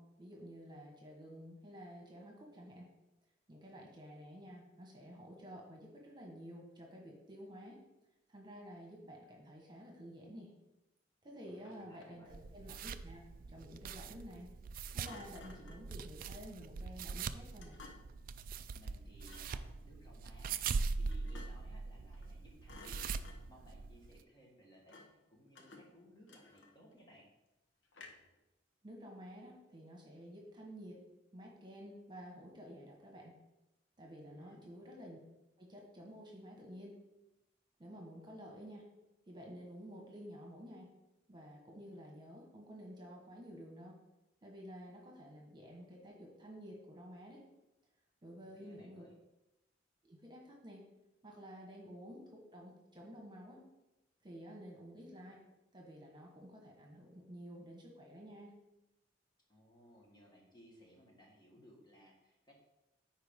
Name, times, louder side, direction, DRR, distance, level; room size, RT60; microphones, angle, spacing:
voice 1, 0.0-2.9 3.5-7.8 8.3-10.5 11.2-14.5 14.9-17.8 28.8-31.0 31.3-33.4 34.0-35.2 35.6-37.0 37.8-38.9 39.3-40.9 41.3-44.0 44.4-47.4 48.2-49.0 50.0-50.8 51.2-53.6 54.2-55.4 55.7-58.5, equal, 25° right, -1 dB, 1.4 m, -51 dB
voice 2, 11.4-12.4 18.7-23.1 23.5-27.3 34.2-34.6 48.6-49.1 59.5-62.5, equal, 25° left, -2 dB, 1.6 m, -61 dB
Thump thud, 11.5-12.3 15.0-15.9 17.6-18.2 19.2-19.7 21.1-21.8 22.1-22.4 22.6-23.7 24.9-25.2 25.6-26.9 27.9-28.4, left 3 dB, 75° left, 1.0 m, -56 dB
sound 1, 12.3-24.2, right 5 dB, 50° right, 0.3 m, -42 dB
9.5 x 4.5 x 3.8 m, 0.96 s
head